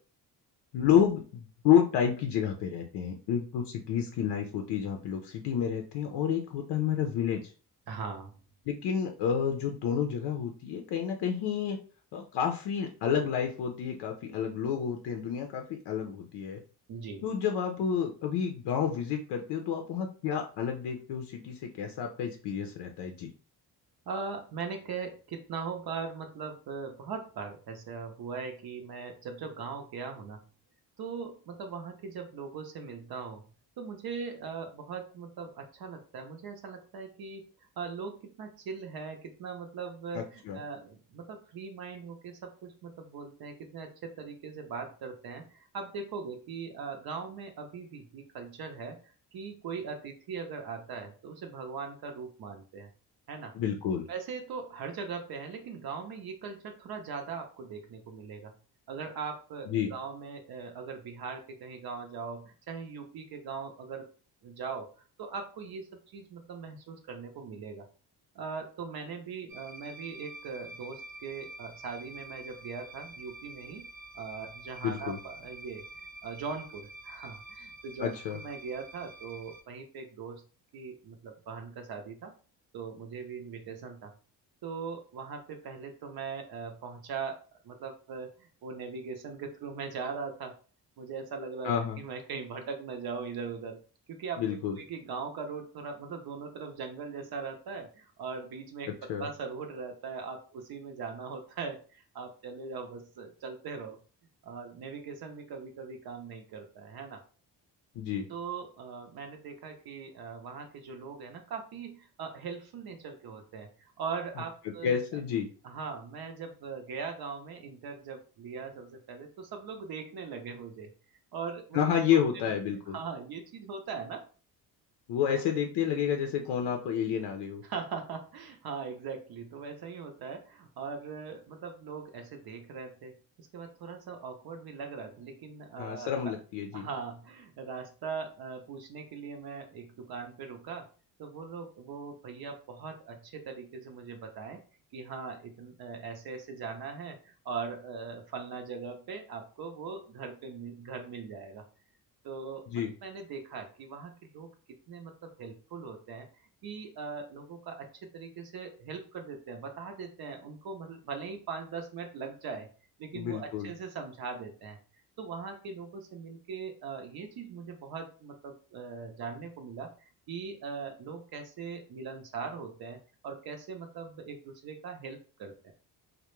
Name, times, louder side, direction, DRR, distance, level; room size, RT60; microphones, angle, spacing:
voice 1, 0.7-7.4 8.7-11.8 12.1-16.6 17.2-23.3 40.1-40.6 53.5-54.1 59.7-59.9 74.8-75.2 78.0-78.4 91.6-92.0 94.4-94.8 99.1-99.3 108.0-108.3 114.8-115.5 121.7-123.0 125.1-127.6 135.8-136.9 152.7-152.9 163.1-163.7, left 8 dB, 75° left, 3 dB, 0.5 m, -30 dB
voice 2, 7.9-8.3 16.9-17.2 24.1-30.4 31.0-33.4 33.8-37.5 37.8-52.9 53.3-53.5 54.1-58.5 58.9-64.1 64.4-64.9 65.2-67.9 68.3-73.9 74.1-75.8 76.2-80.4 80.7-82.3 82.7-84.1 84.6-90.5 91.0-93.8 94.1-94.4 94.7-104.0 104.4-107.2 108.3-115.2 115.6-120.9 121.3-121.9 122.9-124.2 127.6-136.1 136.7-140.9 141.2-144.6 144.9-151.6 152.2-154.5 154.9-156.3 156.6-157.9 158.1-162.7 163.0-164.8 165.2-169.9 170.3-173.0 173.2-175.7, right 5 dB, 60° right, 4 dB, 0.6 m, -40 dB
sound 1, 69.5-79.6, right 1 dB, 5° right, 0.4 m, -47 dB
2.3 x 2.1 x 2.9 m, 0.38 s
cardioid pair, 90°, 41 cm